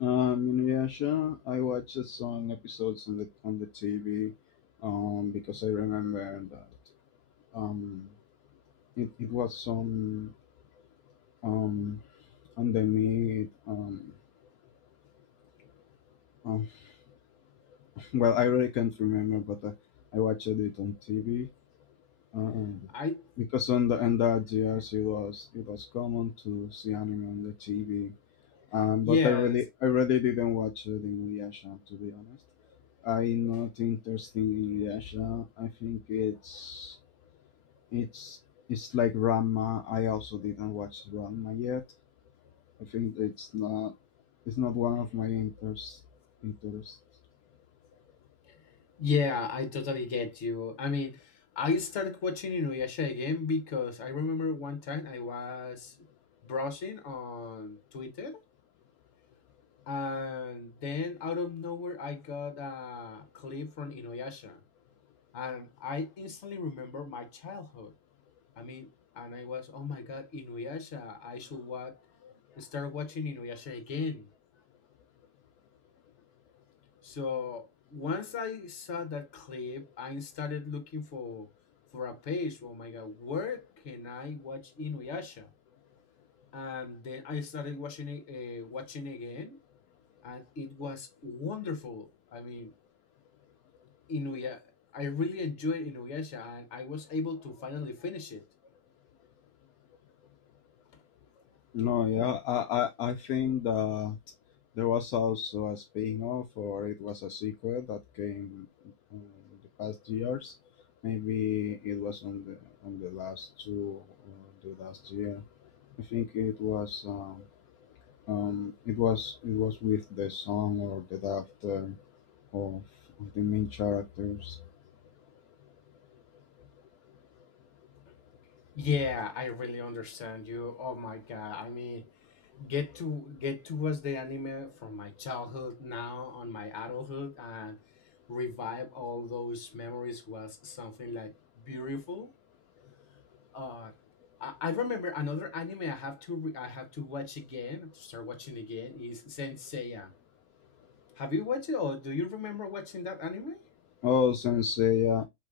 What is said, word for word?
Um, in Russia, I watched some episodes on the on the T V um, because I remember that um, it, it was some um, on the mid. Um, um, well, I really can't remember, but uh, I watched it on T V. Um, I because on the in that years it was it was common to see anime on the T V. Um, but I yes, really I really didn't watch it in Yasha, to be honest. I'm not interested in Yasha. I think it's it's it's like Rama. I also didn't watch Rama yet. I think it's not it's not one of my interests interests. yeah, I totally get you. I mean, I started watching Inuyasha again because I remember one time I was browsing on Twitter, and then out of nowhere I got a clip from Inuyasha, and I instantly remember my childhood. I mean, and I was, oh my god, Inuyasha! I should what start watching Inuyasha again. So once I saw that clip, I started looking for for a page. Oh my god, where can I watch Inuyasha? And then I started watching it, uh, watching again, and it was wonderful. I mean, Inuya, I really enjoyed Inuyasha, and I was able to finally finish it. No, yeah, I, I I think that there was also a spin-off or it was a sequel that came in the past years. Maybe it was on the on the last two or the last year. I think it was um, um it was it was with the song or the daughter of, of the main characters. Yeah, I really understand you. Oh my god! I mean, get to get to watch the anime from my childhood now on my adulthood and revive all those memories was something like beautiful. Uh, I, I remember another anime I have to re- I have to watch again to start watching again is Senseiya. Have you watched it or do you remember watching that anime? Oh, Sensei, yeah.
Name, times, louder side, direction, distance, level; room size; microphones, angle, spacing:
voice 1, 0.0-4.3 4.8-6.6 7.5-8.1 9.0-10.3 11.4-12.0 12.6-14.1 16.4-16.9 18.0-19.7 20.1-21.5 22.3-22.9 23.4-28.1 28.7-32.4 33.0-37.0 37.9-38.4 38.7-41.8 42.9-43.9 44.5-46.0 46.4-47.0 101.7-104.2 104.8-108.7 109.1-109.3 109.8-110.5 111.0-115.4 116.0-117.4 118.3-122.0 122.5-122.8 123.2-124.6 154.0-155.3, left 9 dB, 75° left, 1.0 m, -30 dB
voice 2, 22.9-23.2 28.5-28.6 29.0-29.6 46.7-46.8 48.5-56.0 56.4-58.4 59.9-64.6 65.3-67.9 68.6-68.9 69.1-74.3 77.0-81.5 81.9-85.5 86.5-89.6 90.2-92.7 94.1-98.5 128.7-132.1 132.6-137.8 138.3-142.3 143.5-143.9 144.4-150.1 151.2-153.6, left 4 dB, 50° left, 1.2 m, -35 dB
4.8 x 3.7 x 2.3 m
omnidirectional pair, 1.7 m